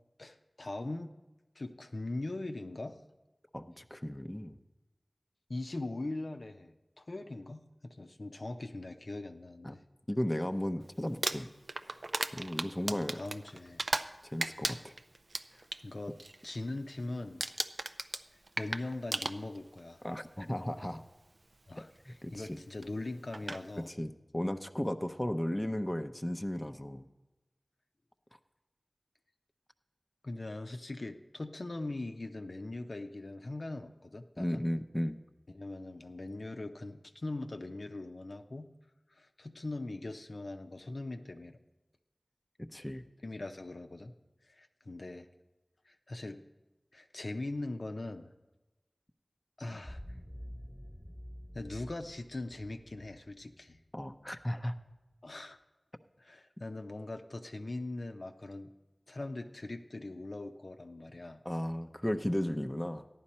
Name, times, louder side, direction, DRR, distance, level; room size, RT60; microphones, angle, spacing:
voice 1, 0.2-1.1 1.6-3.0 5.5-9.8 12.9-13.9 15.8-16.2 16.4-17.4 18.6-20.0 21.7-23.9 30.2-34.6 35.5-38.7 39.1-41.6 43.2-44.1 44.5-45.3 45.9-46.4 46.9-48.3 49.6-50.0 51.5-53.8 55.2-55.6 56.2-58.7 59.1-61.4, left 2 dB, 70° left, 6 dB, 0.6 m, -41 dB
voice 2, 3.5-4.6 9.6-9.7 10.1-11.5 11.8-12.0 12.3-13.2 14.2-14.9 20.0-21.0 22.1-22.6 23.9-27.0 34.4-35.2 42.7-43.0 53.9-54.7 61.4-63.0, left 1 dB, 20° left, 7 dB, 0.6 m, -35 dB
Crumpling crinkling, 11.1-14.1 14.4-15.8 16.2-16.5 16.8-17.1 17.4-19.8 20.7-20.8 22.8-22.9 23.3-23.6, right 2 dB, 75° right, 0.4 m, -36 dB
sound 1, 49.7-54.4, equal, ahead, 1.1 m, -48 dB
14.5 x 11.0 x 4.3 m, 1.1 s
wide cardioid pair, 40°, 0 cm